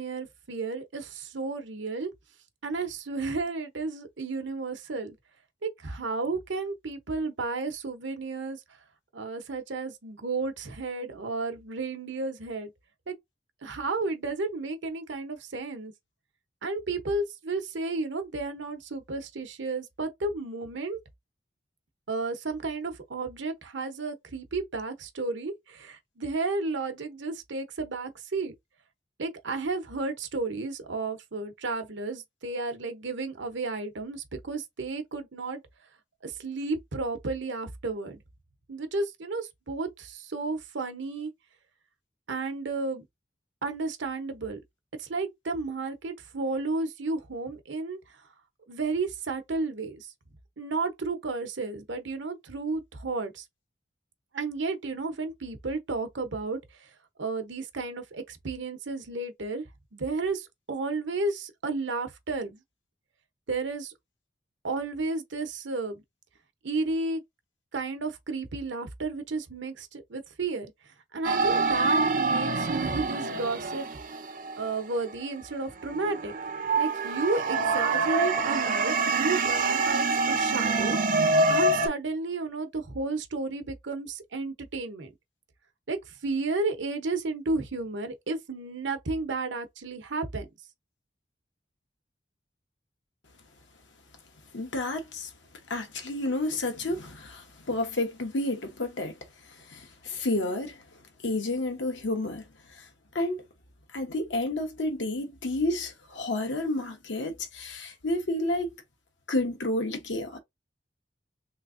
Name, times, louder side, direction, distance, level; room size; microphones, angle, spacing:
voice 1, 0.0-2.1 2.6-5.2 5.6-8.6 9.1-12.7 13.1-13.2 13.6-15.9 16.6-21.0 22.1-28.5 29.2-35.6 36.2-38.2 38.7-41.3 42.3-43.0 43.6-44.6 45.0-48.0 48.7-50.1 50.6-53.4 54.3-56.9 57.2-62.6 63.5-63.9 64.6-66.0 66.6-67.2 67.7-70.7 71.1-73.9 74.6-76.3 76.8-81.0 81.5-85.1 85.9-90.5, right 3 dB, 85° right, 0.9 m, -32 dB
sound 1, 71.2-75.3 75.8-81.9, right 3 dB, 50° right, 0.6 m, -26 dB
voice 2, 94.5-95.3 95.7-99.1 99.7-100.8 101.2-102.4 102.8-102.9 103.1-103.4 103.9-108.7 109.3-110.4, left 2 dB, 85° left, 1.1 m, -30 dB
3.4 x 3.2 x 2.5 m
head